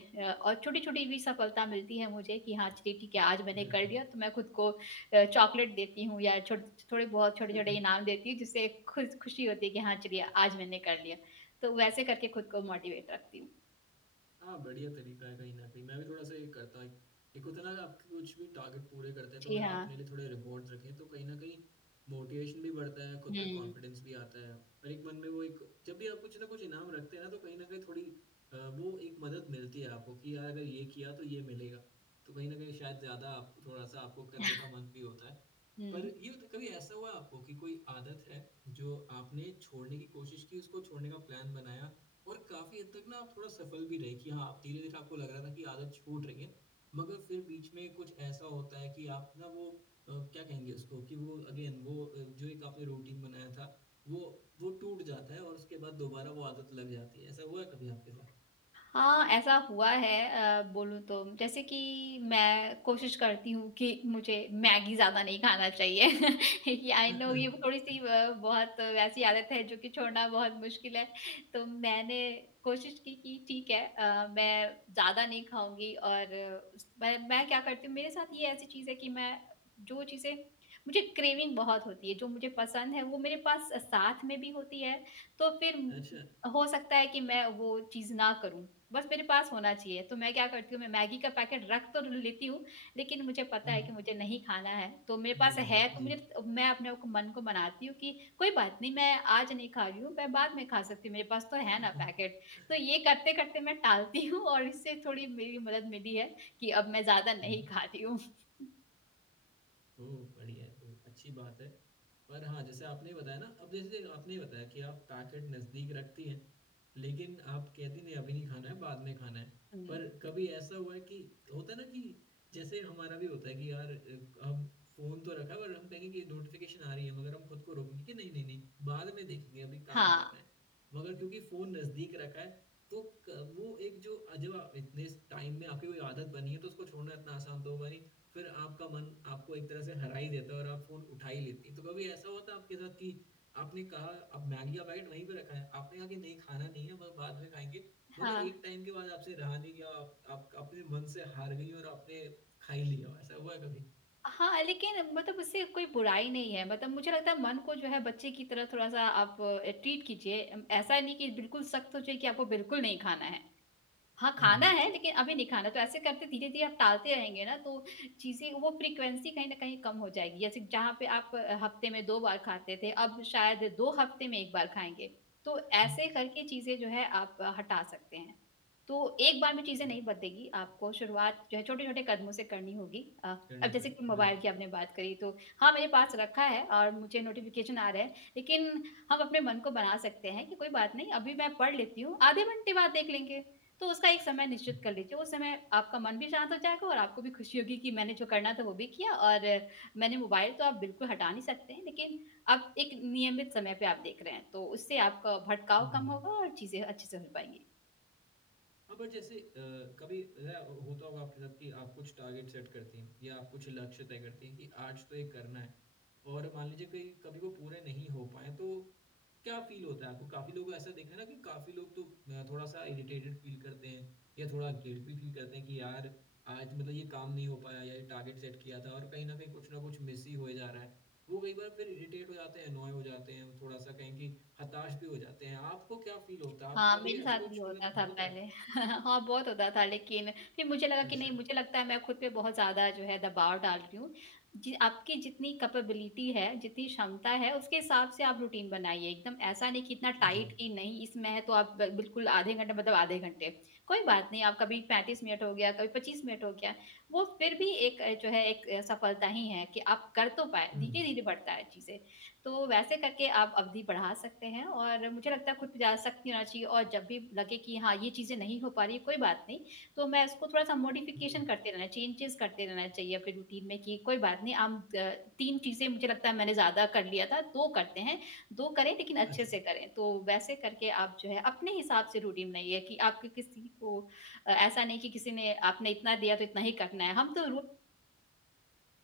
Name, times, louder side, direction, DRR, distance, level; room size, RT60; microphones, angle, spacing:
voice 1, 0.0-6.6 6.9-13.5 19.5-19.9 23.3-23.7 34.4-34.7 35.8-36.0 58.7-76.6 77.0-79.4 79.9-80.4 80.9-86.0 86.4-108.3 119.7-119.9 129.9-130.2 148.2-148.5 154.2-163.4 164.2-175.1 175.4-177.9 178.1-178.3 178.9-193.4 193.8-202.1 202.5-207.6 236.8-244.4 244.6-253.5 253.9-264.2 264.4-283.2 283.6-287.6, left 3 dB, 40° left, 7 dB, 1.3 m, -33 dB
voice 2, 3.5-4.0 7.5-7.8 14.4-16.9 17.3-21.6 22.1-28.1 28.5-31.8 32.3-35.3 35.9-41.9 42.3-46.5 46.9-49.7 50.1-53.7 54.1-58.3 66.9-67.5 85.9-86.3 93.6-93.9 95.3-96.1 101.6-102.1 102.5-102.8 107.4-107.7 110.0-111.7 112.3-116.4 116.9-119.5 119.9-122.1 122.5-124.7 125.0-130.4 130.9-132.5 132.9-138.0 138.3-143.2 143.5-147.8 148.2-152.3 152.6-153.8 164.4-164.7 175.8-176.0 183.5-184.3 194.7-194.8 205.8-206.1 208.9-215.7 216.2-218.8 219.4-224.0 224.4-226.1 226.4-230.9 231.3-238.3 241.0-241.4 250.2-250.5 260.7-261.0 271.2-271.4 279.2-279.5, right 1 dB, 30° right, 5 dB, 3.7 m, -45 dB
17.0 x 11.0 x 6.5 m, 0.40 s
head